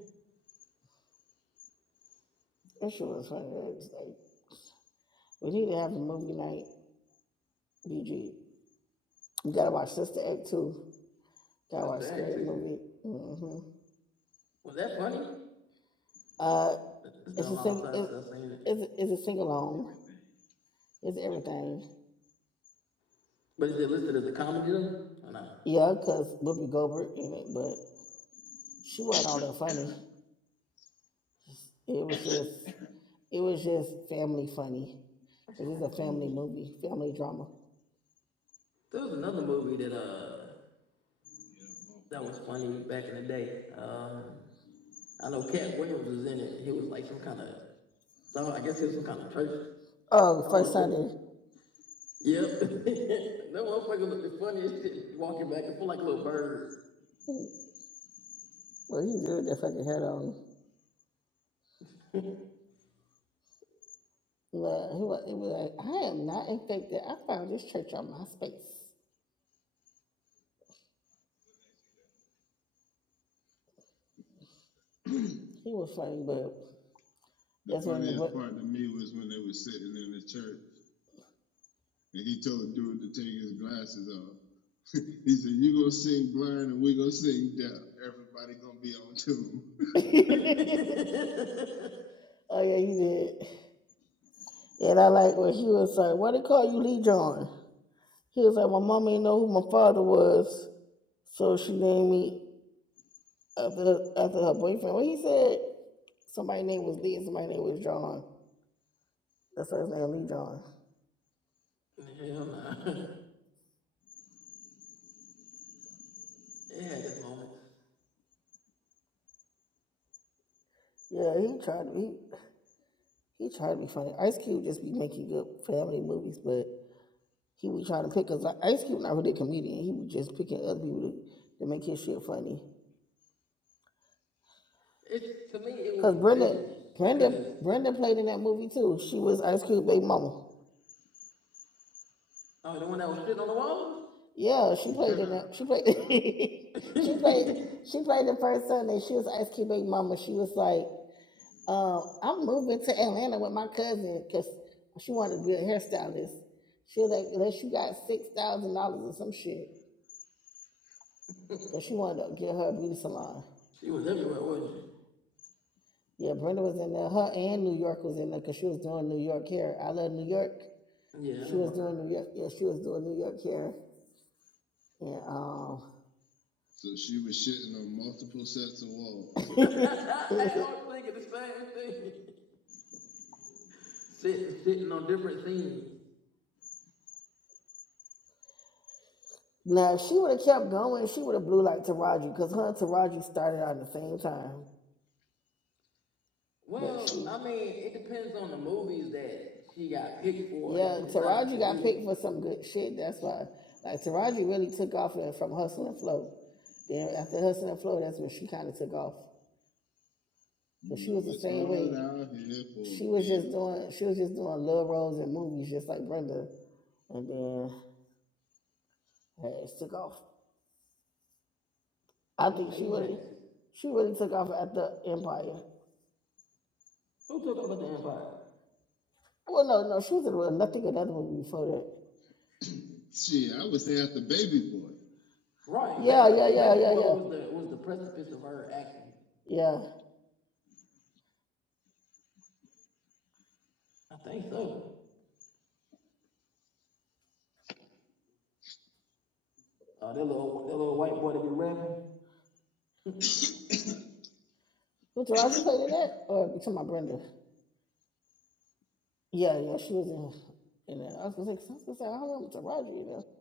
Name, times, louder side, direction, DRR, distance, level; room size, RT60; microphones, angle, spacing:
voice 1, 2.8-4.1 5.4-6.6 7.8-8.3 9.4-10.8 11.7-13.6 16.4-16.8 17.4-18.1 18.6-19.9 21.0-21.8 25.6-27.8 28.8-29.9 31.5-31.6 31.9-32.4 33.3-34.9 35.6-37.5 50.1-51.1 57.3-57.5 58.9-60.3 64.5-68.6 75.6-76.5 77.7-78.3 89.9-90.9 92.5-93.7 94.8-97.5 98.4-100.7 101.3-102.4 103.6-105.7 106.3-108.2 109.6-110.6 121.1-122.4 123.4-126.7 127.6-131.2 131.6-132.6 136.0-136.6 136.9-140.3 144.3-146.5 147.1-147.5 147.9-150.9 151.7-154.5 155.0-156.3 156.9-159.7 161.7-163.4 166.2-170.5 171.5-173.8 175.0-175.8 179.3-179.9 180.3-180.7 189.6-194.6 196.8-197.3 200.7-203.5 203.8-206.3 206.9-209.1 210.9-211.9 212.8-216.5 217.1-217.8 219.4-220.1 222.4-223.2 223.8-225.6 229.5-231.8 236.0-237.2 239.5-239.8 255.2-257.3 259.3-260.4 260.9-263.2, left 3 dB, 10° left, 12 dB, 1.8 m, -29 dB
voice 2, 11.8-12.5 14.6-15.3 17.3-18.6 23.6-24.9 25.2-25.5 35.5-36.2 38.9-40.5 42.1-44.4 45.2-47.5 48.3-49.6 50.5-50.9 52.2-56.7 61.8-62.3 90.3-91.9 112.0-113.0 116.7-117.7 135.0-136.1 136.3-136.5 137.0-137.4 142.6-144.0 146.9-147.3 161.5-161.6 163.7-164.8 171.1-171.9 179.6-182.1 183.7-185.9 196.7-201.9 222.4-223.1 227.3-228.3 235.7-238.8 244.2-244.8 250.0-251.9 253.0-253.2, left 6 dB, 75° left, 2 dB, 3.3 m, -34 dB
voice 3, 19.9-20.2 28.7-30.0 32.1-32.9 41.4-42.7 44.7-44.8 45.2-45.4 75.0-75.4 77.7-80.6 82.1-84.4 84.9-90.0 144.9-145.4 176.8-179.4 183.5-183.7 197.1-197.2 210.8-213.5 232.6-234.9 247.7-247.8 248.6-248.8 253.2-254.0 255.3-255.7, left 10 dB, 45° left, 11 dB, 2.2 m, -34 dB
29.5 x 21.5 x 8.8 m, 0.85 s
figure-of-eight pair, 60°, 35 cm